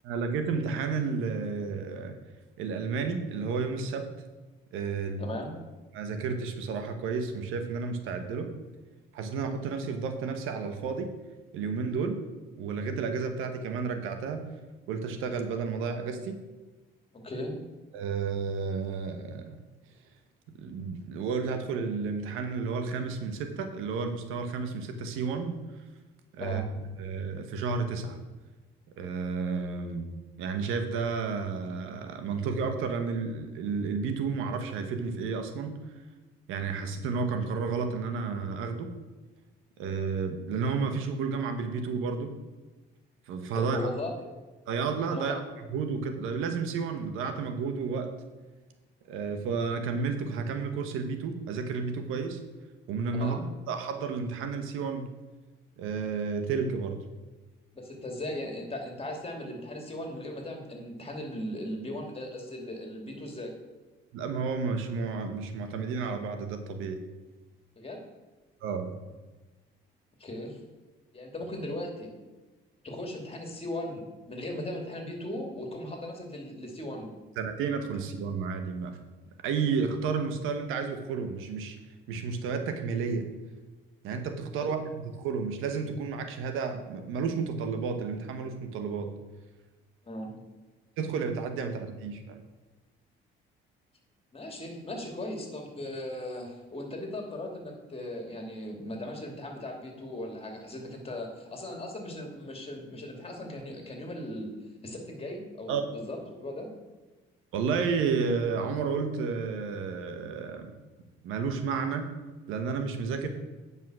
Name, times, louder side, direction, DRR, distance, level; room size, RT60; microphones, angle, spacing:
voice 1, 0.0-2.2 2.6-4.1 4.7-5.3 5.9-8.5 9.1-11.1 11.5-12.2 12.6-14.4 14.9-16.4 17.9-19.6 20.5-25.6 26.3-26.6 27.0-28.2 29.0-30.1 30.4-35.8 36.5-38.9 39.8-42.3 43.3-43.9 44.7-45.4 45.7-48.1 49.1-52.4 52.9-53.4 53.7-55.0 55.8-57.0 64.1-67.0 68.6-69.0 77.4-78.9 79.4-81.8 82.1-83.2 84.0-84.8 85.2-89.1 91.0-92.4 105.7-105.8 107.5-110.7 111.2-112.1 112.5-113.3, right 5 dB, 85° right, 7 dB, 1.2 m, -31 dB
voice 2, 5.2-5.5 17.2-17.5 26.4-26.6 43.7-44.3 45.1-45.4 53.1-53.4 57.7-63.5 67.8-68.0 70.2-70.6 71.1-72.1 72.8-77.1 84.5-84.7 90.0-90.3 94.3-104.5 104.8-106.7, left 1 dB, 30° left, 2 dB, 2.6 m, -38 dB
9.4 x 5.6 x 6.2 m, 1.2 s
cardioid pair, 90°, 21 cm